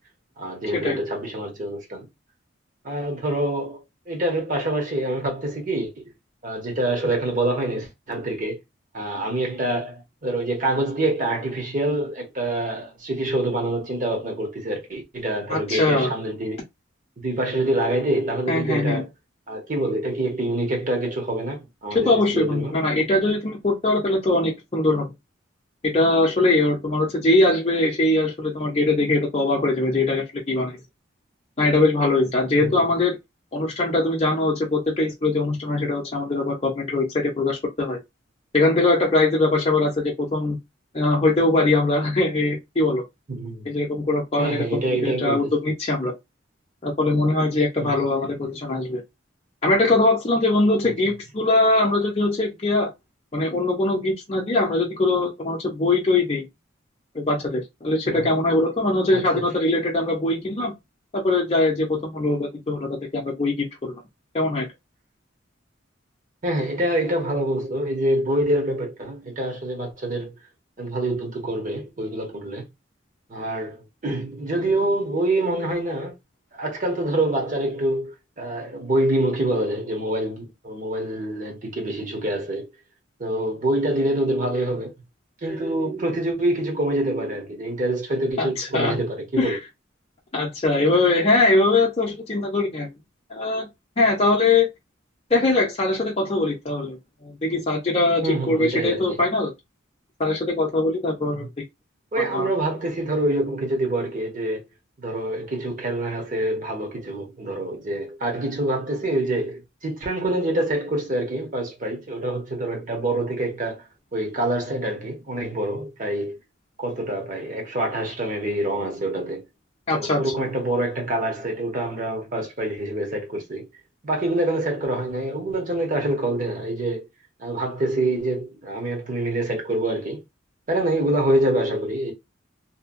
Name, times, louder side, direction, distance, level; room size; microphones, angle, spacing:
voice 1, 0.4-2.1 2.8-6.1 6.4-8.6 8.9-16.6 17.2-19.1 19.5-22.8 32.6-32.8 43.3-43.7 44.4-45.5 47.8-47.9 50.8-50.9 58.1-58.3 59.1-59.4 66.4-70.4 70.8-72.7 73.3-76.2 76.5-82.7 83.2-84.9 85.4-89.6 98.2-99.2 101.2-101.5 102.1-104.7 105.0-116.4 116.8-119.4 119.9-123.7 124.0-127.0 127.4-130.2 130.7-132.1, right 1 dB, 40° right, 0.8 m, -26 dB
voice 2, 15.5-16.1 18.5-19.0 21.9-25.1 25.8-30.8 31.6-33.2 33.5-38.0 38.5-40.6 40.9-43.0 43.6-46.1 46.8-49.0 49.6-52.9 53.3-56.5 57.1-60.7 61.1-64.0 64.3-64.7 88.4-89.0 89.4-89.6 90.3-92.9 93.3-93.7 94.0-94.7 95.3-97.0 97.2-99.5 100.2-101.5 102.3-102.5 119.9-120.5, left 2 dB, 30° left, 0.6 m, -22 dB
2.8 x 2.1 x 2.4 m
head